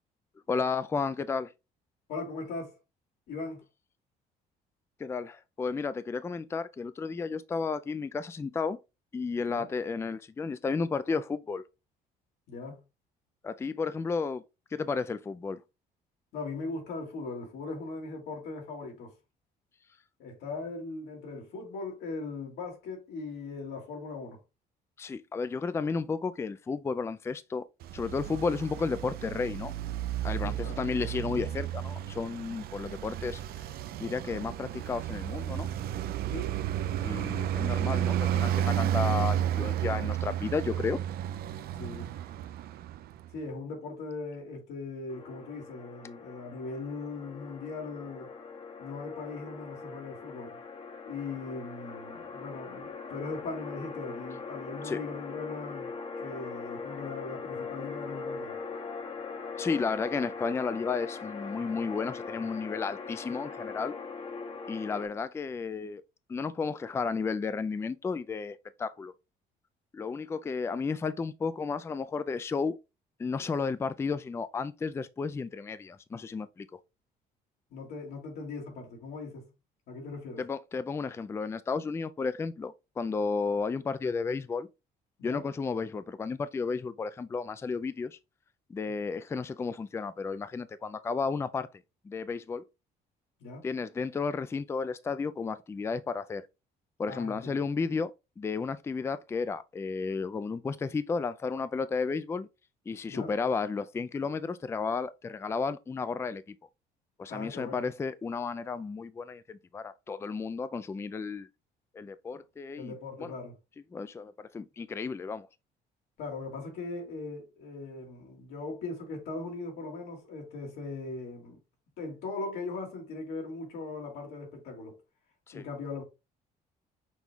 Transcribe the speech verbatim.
Hola Juan, ¿qué tal? Hola, ¿cómo estás, Iván? ¿Qué tal? Pues mira, te quería comentar que el otro día yo estaba aquí en mi casa sentado y en la Ya, te- en el sillón y estaba viendo un partido de fútbol. ya. A ti, por ejemplo, ¿qué te parece el fútbol? No, a mí me gusta el fútbol. El fútbol es uno de mis deportes favoritos. Está el- entre el fútbol, el básquet y la Fórmula Uno. Sí, a ver, yo creo también un poco que el fútbol, baloncesto, sobre todo el fútbol es un poco el deporte rey, ¿no? El baloncesto también le sigue muy de cerca, ¿no? Son pues, los deportes, diría que más practicados en el mundo, ¿no? Y es normal, ¿no? Que al final tenga tanta influencia en nuestras vidas, yo creo. Sí, sí, es un deporte, este, como tú dices, el- el- a nivel mundial no hay país donde no se juegue el fútbol. Y mm, bueno, tú eres de España, me dijiste, allí, allí hay una Sí. liga muy buena que es una de las la principal liga a nivel mundial. Sí, la verdad que en España la liga es muy, muy buena, o sea, tenemos un nivel altísimo en general y la verdad que no nos podemos quejar a nivel de rendimiento y de espectáculo. Lo único que a mí me falta un poco más a lo mejor de show, no solo del partido, sino antes, después y entre medias. No sé si me explico. No te, no te entendí esa parte. ¿Cómo dices? ¿A qué te Te, refieres? pon- te pongo un ejemplo. En Estados Unidos, por ejemplo, cuando hay un partido de béisbol, yo no ¿Ya? consumo béisbol, pero cuando hay un partido de béisbol, por ejemplo, me han salido vídeos de, es que no sé cómo funciona, pero imagínate, cuando acaba una parte de béisbol, ¿Ya? tienes dentro del recinto del estadio como actividades para hacer. Por ejemplo, Ah, me ha salido entiendo. un vídeo de una actividad que era eh, como en un puestecito lanzar una pelota de béisbol y si ¿Ya? superabas los cien kilómetros te regala- te regalaban una gorra del equipo. Pues a mí Ah, qué eso me bueno. parece una manera muy buena de incentivar a todo el mundo a consumir el, el deporte El y deporte, bueno, claro. sí, pues eso me parece increíble, vamos. Claro, lo que pasa es que eh, eh, yo pienso que Estados Unidos, por lo menos, este, se, en todo lo que ellos hacen tiene que ver mucho la parte del espectáculo. En Sí, cambio,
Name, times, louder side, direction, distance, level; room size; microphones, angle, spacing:
voice 1, 0.5-1.5 5.0-8.8 9.1-11.6 13.4-14.4 14.7-15.6 25.0-27.6 27.9-29.7 30.2-33.4 34.0-35.7 37.0-41.0 54.8-55.0 59.6-63.9 64.7-66.0 66.3-69.1 69.9-72.8 73.2-76.7 80.4-84.7 85.2-88.2 88.7-91.7 92.1-92.6 93.6-96.4 97.0-98.1 98.4-102.5 102.9-106.5 107.2-111.5 111.9-112.9 113.2-113.3 113.9-115.5 125.5-125.6, left 4 dB, 15° left, 0.3 m, -33 dB
voice 2, 2.1-2.8 3.3-3.6 9.4-9.7 12.5-12.8 16.3-19.2 20.2-24.4 30.4-30.8 36.3-36.6 41.7-42.1 43.3-48.3 48.8-50.6 51.0-58.6 77.7-79.5 79.9-80.4 85.2-85.4 93.4-93.7 97.0-97.7 103.1-103.3 107.3-107.9 112.8-113.6 116.2-121.6 122.0-125.0 125.5-126.0, left 3 dB, 80° left, 2.5 m, -39 dB
Traffic noise roadway noise, 27.8-43.3, right 11 dB, 65° right, 0.5 m, -32 dB
sound 1, 45.1-65.1, left 5 dB, 35° left, 0.9 m, -41 dB
6.1 x 2.3 x 3.7 m
cardioid pair, 110°, 17 cm